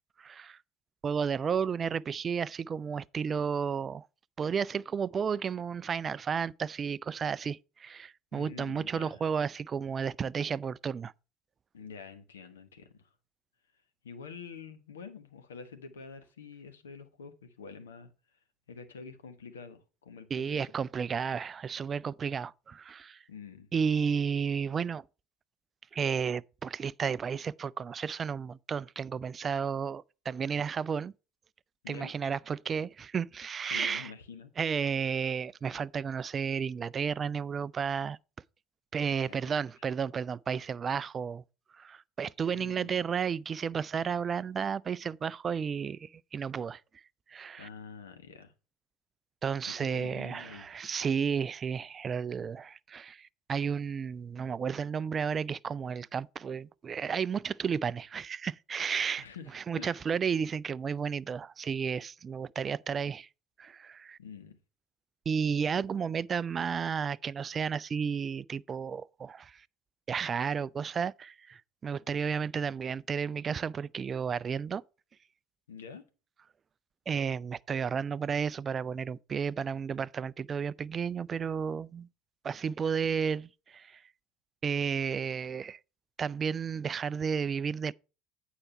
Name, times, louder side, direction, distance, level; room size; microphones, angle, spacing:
voice 1, 0.2-0.6 1.0-4.1 4.4-11.1 20.3-23.2 23.7-25.0 25.9-31.1 31.9-34.1 34.6-38.2 38.9-41.4 41.8-46.8 47.3-47.7 49.4-59.2 59.5-63.3 63.6-64.2 65.3-69.6 70.1-74.8 77.1-82.1 82.4-84.0 84.6-85.8 86.2-87.9, right 6 dB, 30° right, 0.3 m, -32 dB
voice 2, 8.3-9.2 11.7-13.1 14.0-18.1 18.7-20.7 23.3-23.7 31.8-32.1 33.6-34.5 39.1-39.6 42.5-42.9 47.6-48.5 49.7-50.7 59.2-60.0 64.2-64.6 75.7-76.0, left 5 dB, 75° left, 1.2 m, -47 dB
8.8 x 4.7 x 5.6 m
figure-of-eight pair, 65°, 0 cm